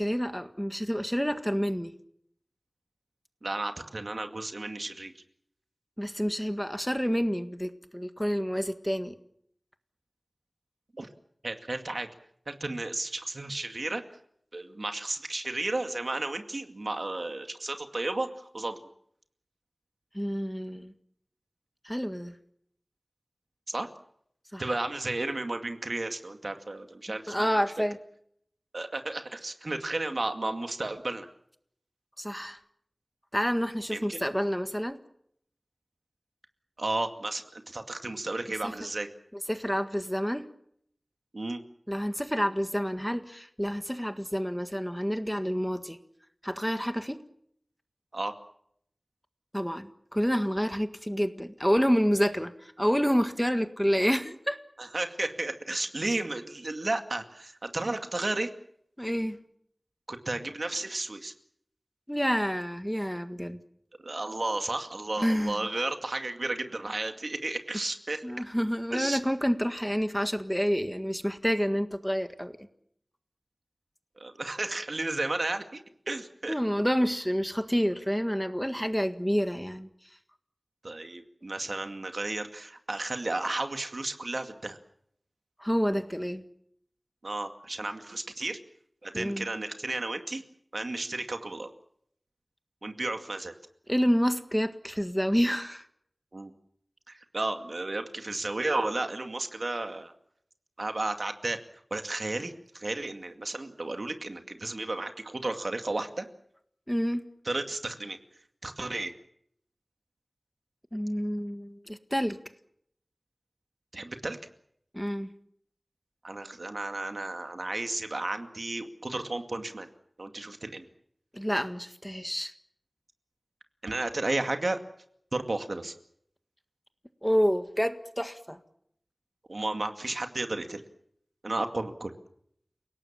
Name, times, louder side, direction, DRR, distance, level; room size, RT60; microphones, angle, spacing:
voice 1, 0.0-2.0 6.0-9.1 20.1-20.9 21.9-22.3 24.5-24.6 27.3-28.0 32.2-32.6 33.3-35.0 39.5-40.4 41.9-46.0 46.4-47.2 49.5-54.6 59.0-59.4 62.1-63.6 65.2-65.6 68.2-72.5 76.5-79.9 85.6-86.4 89.1-89.5 93.9-95.8 106.9-107.2 110.9-112.4 114.9-115.3 121.3-122.5 127.2-128.6, equal, 5° left, 9 dB, 1.7 m, -28 dB
voice 2, 3.4-5.1 11.0-11.1 11.4-12.1 12.5-14.0 14.5-18.3 18.5-18.8 23.7-23.9 24.6-27.6 28.7-31.3 33.9-34.2 36.8-39.1 41.3-41.6 48.1-48.4 54.0-54.1 54.8-58.5 60.1-61.3 64.0-68.5 68.9-69.2 74.2-76.6 80.8-84.8 87.2-88.6 89.0-90.4 90.7-91.7 92.8-93.5 96.3-96.5 97.1-100.1 100.8-101.6 101.9-106.3 107.4-108.2 108.6-109.1 113.9-114.4 116.2-119.9 120.2-120.9 123.8-124.8 125.3-125.9 129.5-130.8 131.4-132.1, right 2 dB, 75° right, 6 dB, 2.3 m, -33 dB
29.5 x 18.0 x 7.5 m, 0.71 s
wide cardioid pair, 55°, 0 cm